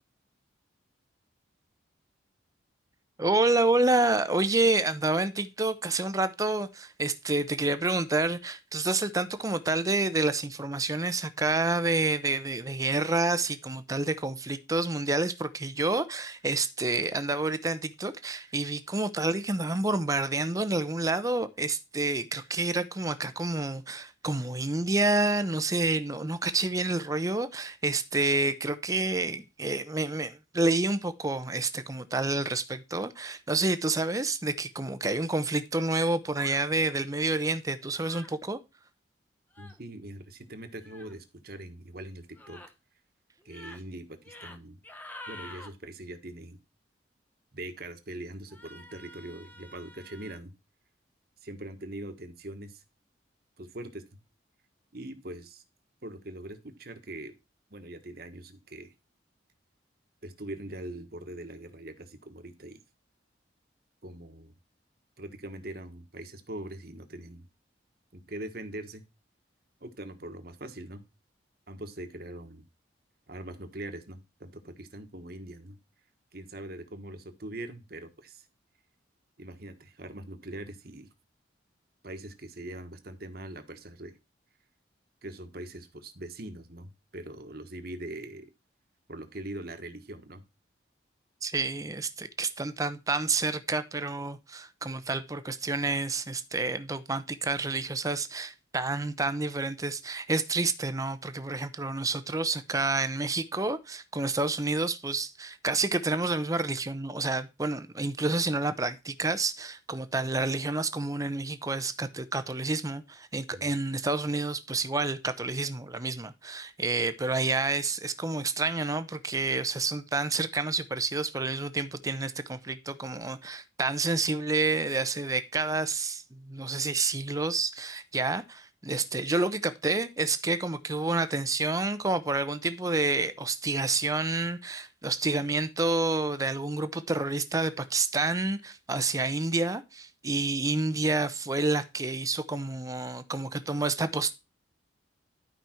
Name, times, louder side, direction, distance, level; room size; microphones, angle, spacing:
voice 1, 3.2-38.6 91.4-144.3, right 2 dB, 20° right, 0.7 m, -29 dB
sound 1, 36.3-36.7 37.9-38.3 39.5-39.8 40.8-41.1 42.3-42.7 43.4-43.8 44.2-44.6 44.8-45.7 48.5-50.4, left 1 dB, 10° left, 0.9 m, -47 dB
voice 2, 39.6-42.6 43.4-44.8 45.3-46.6 47.5-50.5 51.4-52.8 53.6-54.0 54.9-55.6 56.0-57.3 57.7-58.9 60.2-62.8 64.0-64.5 65.2-67.4 68.1-69.0 69.8-71.0 71.7-72.6 73.3-75.8 76.3-78.4 79.4-81.1 82.0-84.2 85.2-88.5 89.1-90.4 113.5-113.7, right 1 dB, 50° right, 1.5 m, -42 dB
12.0 x 5.3 x 4.5 m
head